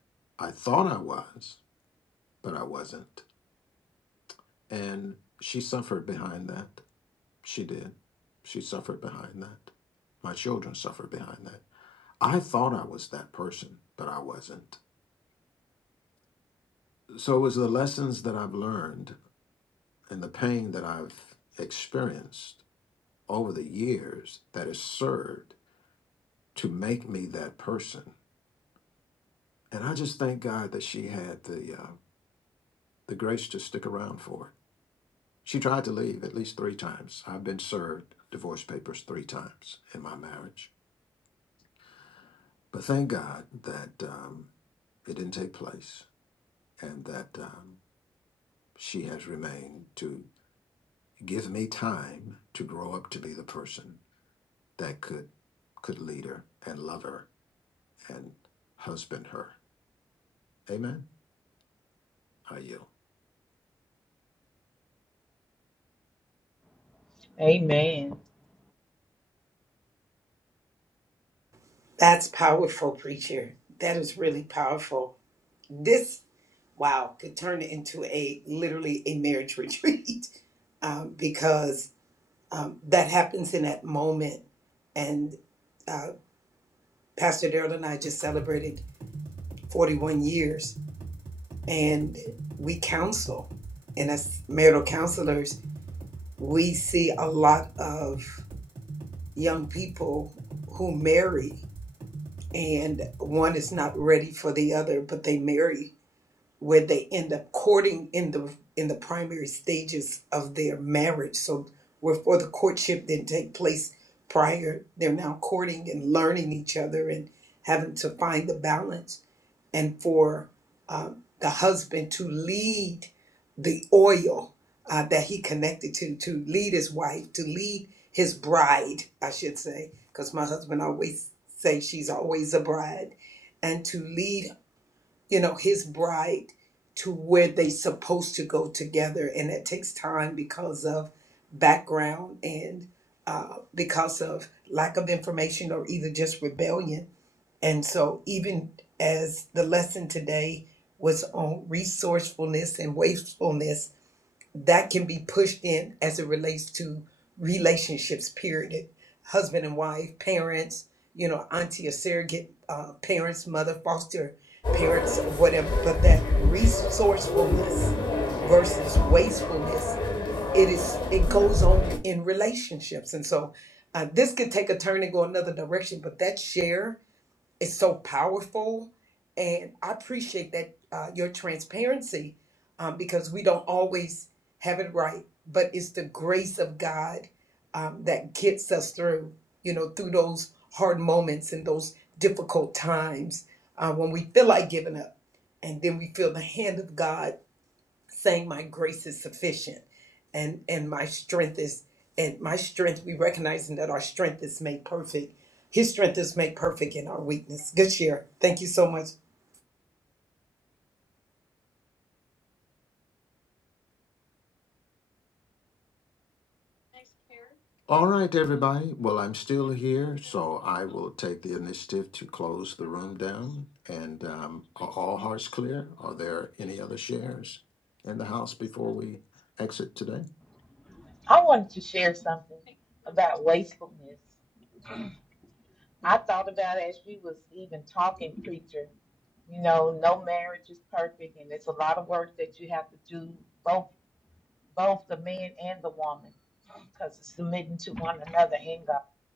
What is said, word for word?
I thought I was, but I wasn't. And she suffered behind that. She did. She suffered behind that. My children suffered behind that. I thought I was that person, but I wasn't. So it was the lessons that I've learned and the pain that I've experienced over the years that has served to make me that person. And I just thank God that she had the uh, the grace to stick around for it. She tried to leave at least three times. I've been served divorce papers three times in my marriage. But thank God that um, it didn't take place, and that um, she has remained to give me time to grow up to be the person that could could lead her and love her and husband her. Amen. I yield. Amen. That's powerful, preacher. That is really powerful. This, wow, could turn into a literally a marriage retreat um, because um, that happens in that moment. And uh, Pastor Daryl and I just celebrated forty-one years, and we counsel. And as marital counselors, we see a lot of young people who marry, and one is not ready for the other, but they marry, where they end up courting in the in the primary stages of their marriage. So where for the courtship didn't take place prior, they're now courting and learning each other and having to find the balance. And for um, the husband to lead the oil uh, that he connected to, to lead his wife, to lead his bride, I should say, because my husband always say she's always a bride, and to lead, you know, his bride to where they're supposed to go together. And it takes time because of background and uh, because of lack of information or either just rebellion. And so even as the lesson today was on resourcefulness and wastefulness, that can be pushed in as it relates to relationships, period. Husband and wife, parents, you know, auntie or surrogate uh, parents, mother, foster parents, whatever. But that resourcefulness versus wastefulness, it is it goes on in relationships. And so uh, this could take a turn and go another direction, but that share is so powerful. And I appreciate that uh, your transparency um, because we don't always have it right, but it's the grace of God um, that gets us through, you know, through those hard moments and those difficult times uh, when we feel like giving up. And then we feel the hand of God saying, my grace is sufficient and, and my strength is, and my strength, we recognizing that our strength is made perfect. His strength is made perfect in our weakness. Good share. Thank you so much. All right, everybody. Well, I'm still here, so I will take the initiative to close the room down. And um, are all hearts clear? Are there any other shares in the house before we exit today? I wanted to share something about wastefulness. I thought about it as you was even talking, preacher. You know, no marriage is perfect, and it's a lot of work that you have to do, both both the man and the woman, because it's submitting to one another in God.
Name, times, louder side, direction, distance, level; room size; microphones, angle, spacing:
voice 1, 0.4-1.5 2.4-3.0 4.7-5.1 5.4-6.7 7.4-7.9 8.5-9.6 10.2-11.6 12.2-13.7 14.0-14.6 17.1-19.1 20.1-21.2 21.6-22.5 23.3-25.4 26.6-28.0 29.7-32.0 33.1-34.5 35.5-38.0 38.3-40.7 42.7-44.4 45.1-46.0 46.8-47.7 48.8-50.2 51.2-53.9 54.8-55.2 55.8-57.2 58.0-58.3 58.8-59.5 60.7-61.0 62.5-62.8 217.3-217.5 217.9-227.6 228.0-229.2 229.6-230.3 233.1-233.2, left 6 dB, 85° left, 0.4 m, -32 dB
voice 2, 67.4-68.2 231.3-232.6 233.1-233.7 234.0-234.1 234.8-235.2 236.0-238.9 239.5-243.4 243.7-243.8 244.8-246.2 246.7-249.0, equal, 5° left, 0.4 m, -27 dB
voice 3, 72.0-73.5 73.8-75.1 75.7-76.2 76.8-80.2 80.8-81.9 82.5-84.4 85.0-85.4 85.9-86.2 87.2-88.8 89.7-90.7 91.7-92.3 92.6-93.4 94.0-95.6 96.4-98.4 99.4-100.3 100.7-101.5 102.5-105.9 106.6-111.7 112.0-113.9 114.3-117.3 117.6-119.2 119.7-120.5 120.9-121.1 121.4-123.0 123.6-124.5 124.8-127.8 128.1-129.9 130.1-131.1 131.6-134.5 135.3-136.4 137.0-141.1 141.5-142.8 143.3-147.0 147.6-148.7 149.0-150.6 151.0-153.9 154.5-157.0 157.4-158.8 159.2-160.8 161.1-162.4 162.7-167.7 168.4-169.9 170.5-176.9 177.6-178.9 179.4-180.7 180.9-182.3 182.8-184.2 184.6-187.3 187.7-189.3 189.6-191.9 192.2-193.4 193.8-195.1 195.6-197.3 198.2-199.8 200.3-201.7 202.2-205.3 205.7-209.1, right 2 dB, 35° right, 1.0 m, -27 dB
sound 1, 88.0-104.0, right 3 dB, 85° right, 1.9 m, -40 dB
sound 2, 164.6-172.0, left 2 dB, 65° left, 1.4 m, -24 dB
6.0 x 2.7 x 2.5 m
cardioid pair, 40°, 9 cm